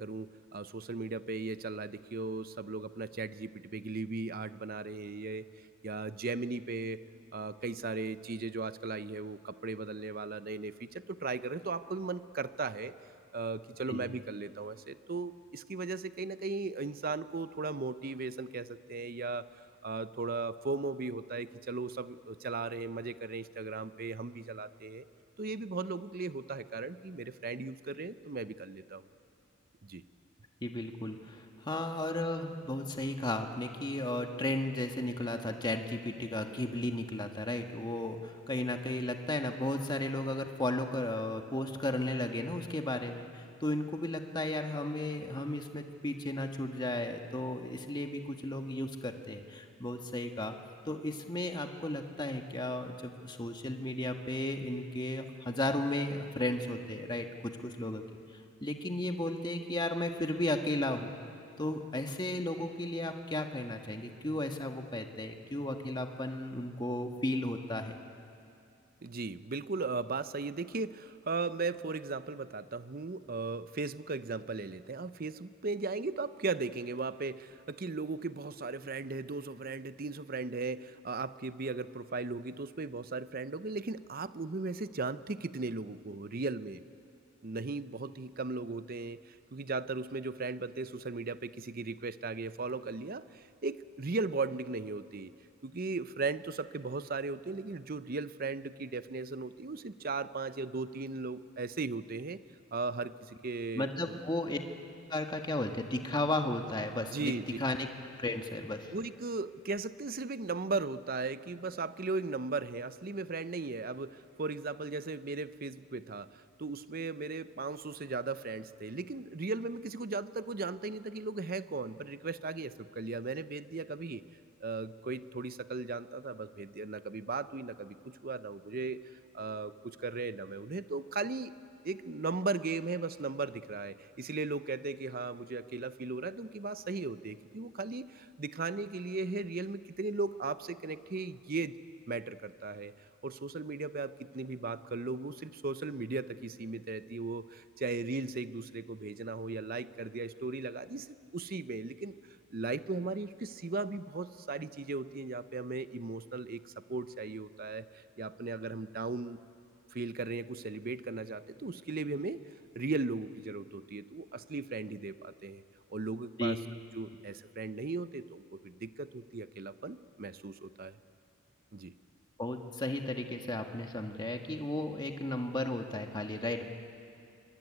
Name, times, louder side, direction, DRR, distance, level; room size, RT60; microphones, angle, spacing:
voice 1, 0.0-5.5 5.8-7.0 7.3-12.9 13.3-19.5 19.8-25.0 25.4-29.0 29.8-30.0 69.0-86.8 87.4-89.2 89.5-95.3 95.6-102.4 102.7-104.2 107.0-107.6 108.9-124.2 124.6-129.0 129.3-131.5 131.8-141.7 142.1-142.9 143.2-152.1 152.5-159.4 159.9-162.4 162.7-165.6 165.9-166.6 167.0-171.0 171.7-171.9, right 3 dB, 45° right, 14 dB, 0.7 m, -37 dB
voice 2, 30.6-50.6 50.8-58.2 58.6-61.1 61.6-68.0 103.7-104.6 105.1-107.3 107.6-107.9 108.2-108.9 166.4-166.6 172.4-176.7, left 1 dB, 20° left, 5 dB, 1.5 m, -34 dB
24.5 x 24.0 x 9.8 m, 2.5 s
head